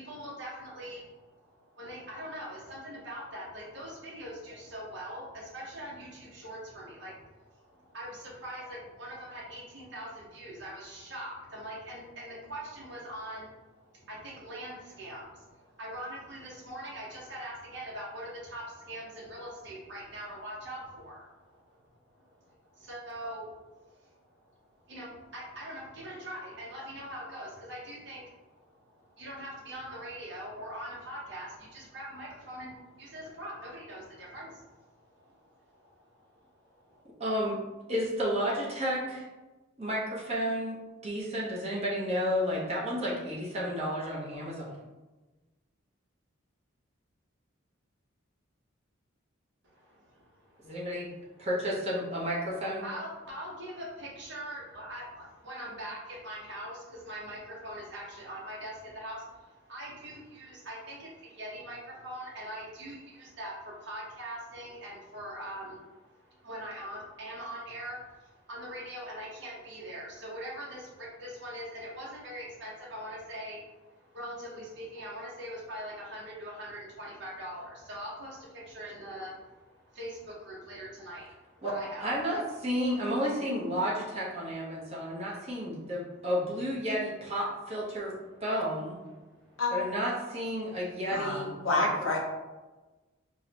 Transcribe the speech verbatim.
People will definitely, when they, I don't know, there's something about that. Like those videos do so well, especially on YouTube Shorts for me. Like I was surprised, like one of them had eighteen thousand views. I was shocked. I'm like, and, and the question was on, I think, land scams. Ironically, this morning, I just got asked again about what are the top scams in real estate right now to watch out for. So, you know, I, I don't know, give it a try and let me know how it goes. Because I do think you don't have to be on the radio or on a podcast. You just grab a microphone and use it as a prop. Nobody knows the difference. Um, is the Logitech microphone decent? Does anybody know? Like that one's like eighty-seven dollars on Amazon. Has anybody purchased a, a microphone? I'll, I'll give a picture I, when I'm back at my house, because my microphone is actually on my desk at the house. I do use, I think it's a Yeti microphone, and I do use that for podcasting and for um, when I am on air on the radio and I can't be there. So whatever this this one is, and it wasn't very expensive, I want to say, relatively speaking, I want to say it was probably like one hundred to one hundred twenty-five dollars. So I'll post a picture in the Facebook group later tonight. Well, I'm not seeing, I'm only seeing Logitech on Amazon. I'm not seeing the a Blue Yeti pop filter phone, but I'm not seeing a Yeti. Um, Black, right?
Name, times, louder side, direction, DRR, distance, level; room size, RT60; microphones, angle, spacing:
voice 1, 0.0-15.5 15.8-21.8 22.0-37.0 49.7-50.9 52.8-82.1 84.7-85.3 89.2-89.6, equal, 60° right, -5 dB, 0.9 m, -43 dB
voice 2, 37.2-37.6 37.9-39.2 39.8-40.7 41.0-44.8 50.6-51.1 51.4-52.8 81.6-81.7 82.0-88.1 88.4-89.0 89.7-92.1, equal, 30° right, -5 dB, 0.9 m, -31 dB
voice 3, 91.1-92.2, left 2 dB, 90° left, -1 dB, 0.8 m, -28 dB
4.5 x 2.2 x 2.9 m, 1.2 s
head